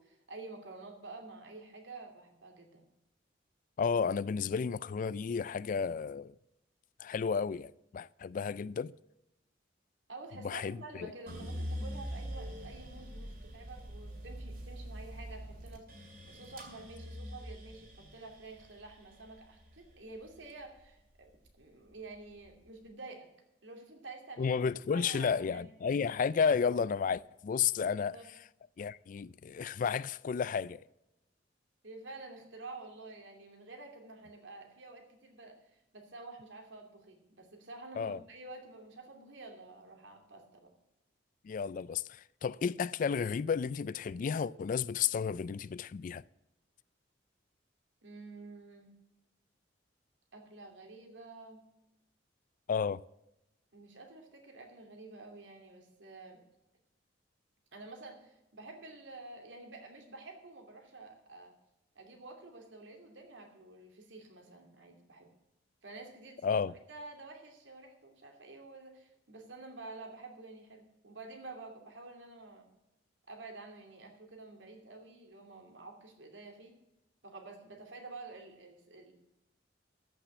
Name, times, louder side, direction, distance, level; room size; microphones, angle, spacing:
voice 1, 0.0-2.9 10.1-21.3 21.6-23.3 23.6-24.6 24.9-25.7 27.9-28.3 31.8-40.7 48.0-48.9 50.3-51.7 53.7-56.4 57.7-61.5 61.9-65.3 65.8-72.7 73.3-76.8 77.2-79.1, right 3 dB, 85° right, 2.6 m, -49 dB
voice 2, 3.8-6.3 7.0-8.9 10.4-10.8 24.4-28.2 28.8-30.8 38.0-38.2 41.4-46.2 52.7-53.0 66.4-66.7, left 6 dB, 45° left, 0.3 m, -32 dB
sound 1, 11.3-21.5 21.9-22.7, equal, 55° right, 2.9 m, -44 dB
14.0 x 5.9 x 7.1 m
head